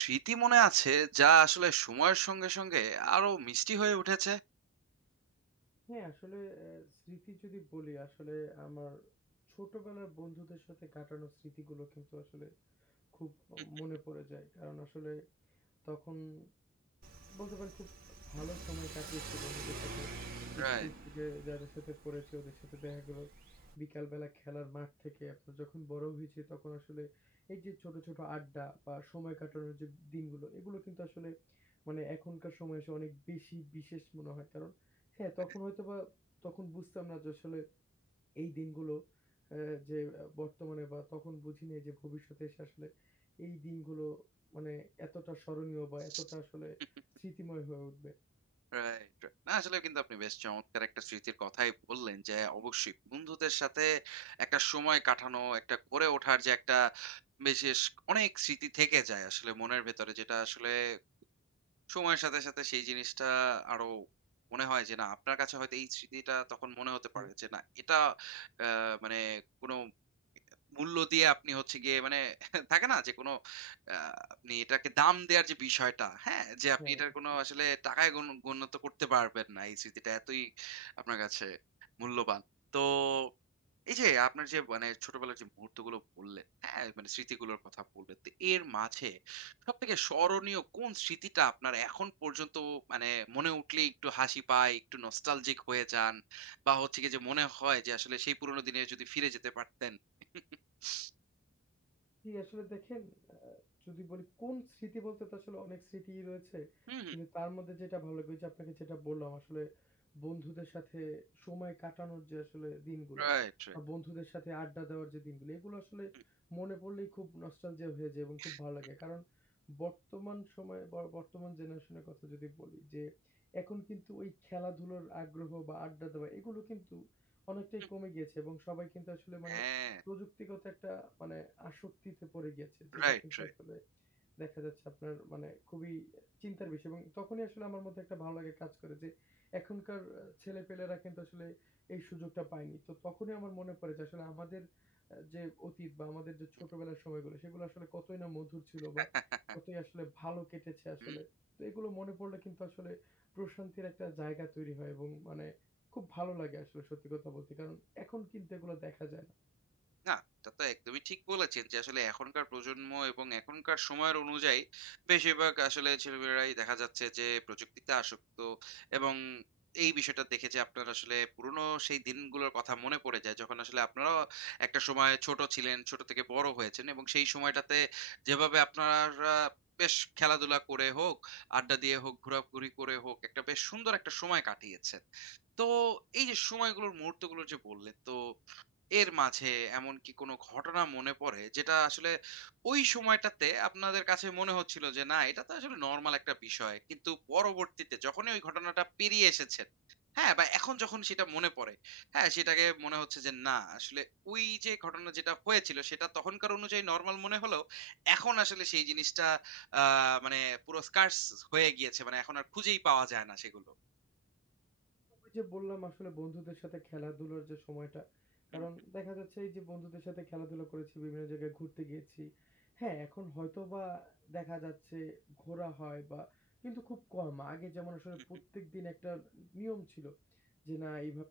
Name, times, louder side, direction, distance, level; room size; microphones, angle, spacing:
voice 1, 0.0-4.4 20.6-20.9 46.1-46.2 48.7-61.0 61.9-64.1 64.5-67.6 67.9-69.9 70.7-78.7 79.0-81.6 82.0-82.4 82.7-83.3 83.9-87.6 88.0-88.1 88.4-89.5 89.8-100.0 100.8-101.1 106.9-107.2 113.2-113.8 118.4-118.6 129.5-130.0 132.9-133.5 149.0-149.1 151.0-151.2 160.1-160.2 160.6-167.6 167.9-169.4 169.7-179.5 179.8-188.6 188.9-197.7 198.0-199.6 200.2-213.6, right 9 dB, 85° right, 0.4 m, -33 dB
voice 2, 5.9-9.1 9.5-12.5 13.2-15.3 15.8-16.5 17.3-17.9 18.3-20.1 20.6-34.7 35.1-36.1 36.4-37.7 38.3-39.1 39.5-42.9 43.4-44.2 44.5-46.8 47.2-48.1 67.1-67.3 76.8-77.0 102.2-109.7 110.1-113.3 113.7-116.1 116.5-119.2 119.7-127.1 127.5-129.6 130.1-133.0 133.4-133.8 134.4-136.1 136.4-141.6 141.9-144.7 145.1-149.1 149.5-151.3 151.6-155.5 155.9-159.3 215.3-218.1 218.5-226.3 226.6-231.2, right 1 dB, 10° left, 0.9 m, -46 dB
Car / Accelerating revving vroom, 17.0-23.7, right 3 dB, 45° right, 1.7 m, -47 dB
8.5 x 4.4 x 2.7 m
head